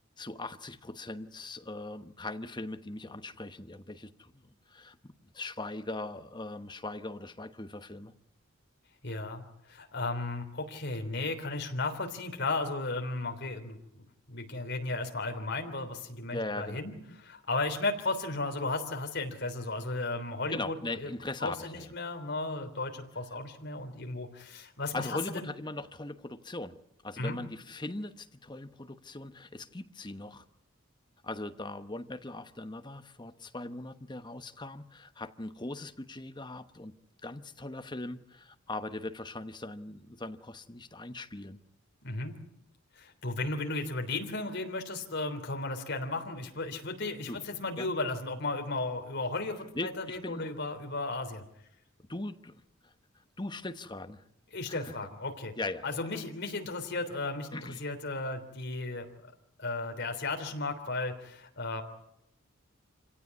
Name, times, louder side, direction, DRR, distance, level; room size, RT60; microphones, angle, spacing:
voice 1, 0.2-8.1 16.3-17.2 20.5-21.9 24.9-26.8 27.0-30.4 31.2-36.9 37.2-41.6 47.3-47.4 47.7-47.9 49.7-50.5 52.0-52.9 53.4-54.2 54.7-55.0 55.6-56.2 57.5-57.8, left 2 dB, 20° left, 9 dB, 1.1 m, -40 dB
voice 2, 9.0-16.9 17.2-21.1 21.4-25.5 27.2-27.4 42.0-42.4 42.9-51.4 54.5-55.5 55.8-59.3 59.6-61.8, left 2 dB, 55° left, 4 dB, 3.4 m, -35 dB
26.5 x 17.0 x 9.6 m, 0.77 s
head